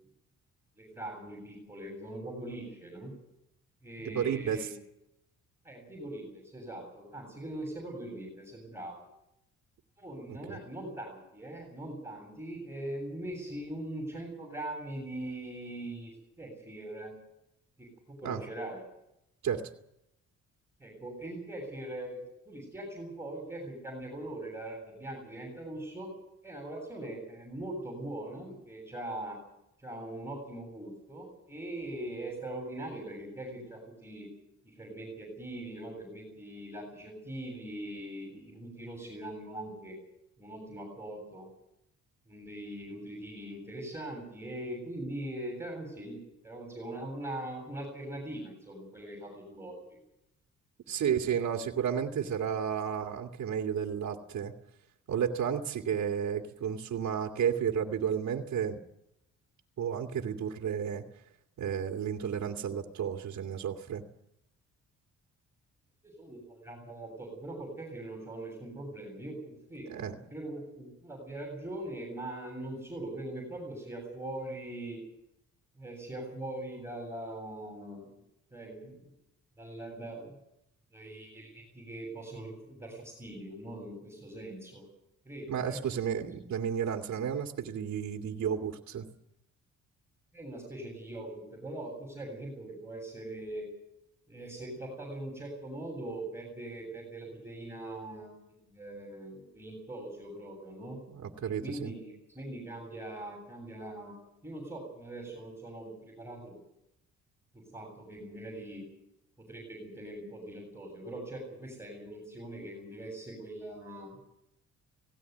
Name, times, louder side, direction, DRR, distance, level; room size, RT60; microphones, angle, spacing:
voice 1, 0.8-3.1 3.8-4.7 5.6-9.0 10.0-17.1 17.8-18.8 20.8-22.2 22.5-26.1 26.4-29.4 29.8-34.3 34.6-40.0 40.4-41.5 42.3-50.0 66.0-75.0 75.7-78.1 78.5-79.1 79.6-80.3 80.9-84.8 85.2-85.8 90.3-93.7 94.3-101.0 101.4-102.1 102.3-104.1 104.4-106.6 107.5-108.8 109.4-114.2, right 1 dB, 10° right, 1 dB, 7.9 m, -41 dB
voice 2, 4.0-4.7 10.3-10.6 18.2-18.4 19.4-19.6 50.9-54.5 55.1-58.8 59.8-61.0 61.6-64.0 69.9-70.1 85.4-89.1 101.1-101.9, right 8 dB, 65° right, 3 dB, 2.4 m, -32 dB
18.5 x 17.5 x 9.6 m, 0.82 s
cardioid pair, 90°, 30 cm